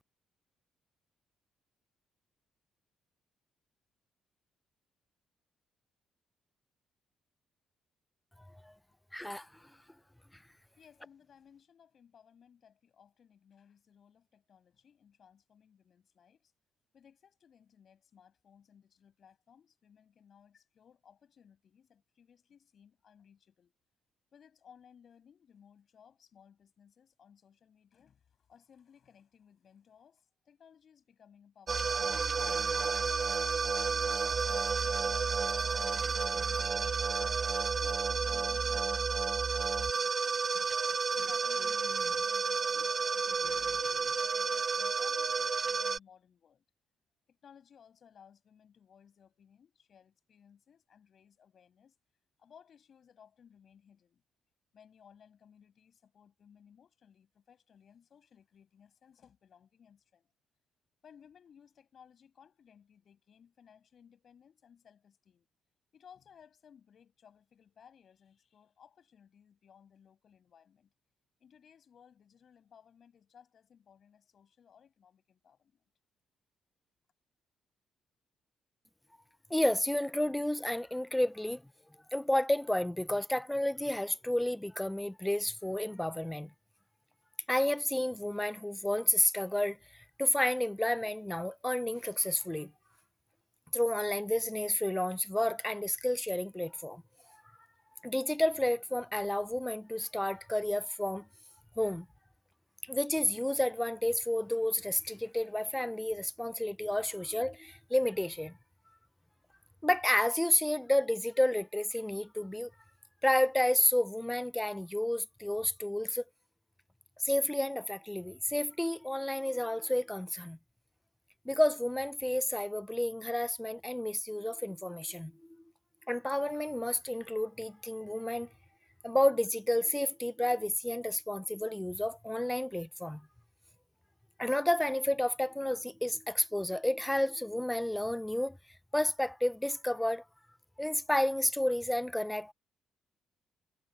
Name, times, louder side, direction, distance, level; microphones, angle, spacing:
voice 1, 9.1-9.5 79.5-81.6 82.1-86.5 87.5-89.8 90.2-92.7 93.7-97.0 98.0-101.3 101.8-102.1 102.8-108.5 109.8-112.7 113.2-116.2 117.2-120.6 121.5-125.3 126.1-128.5 129.0-133.2 134.4-138.6 138.9-140.2 140.8-142.5, left 1 dB, 5° left, 0.6 m, -31 dB
voice 2, 10.8-16.5 16.9-23.7 24.3-33.3 33.9-36.9 37.8-40.7 41.1-46.6 47.3-52.0 52.4-54.2 54.7-60.3 61.0-65.5 65.9-70.9 71.4-75.8, left 7 dB, 55° left, 7.5 m, -61 dB
sound 1, 31.7-46.0, right 5 dB, 40° right, 0.7 m, -31 dB
cardioid pair, 90°, 0 cm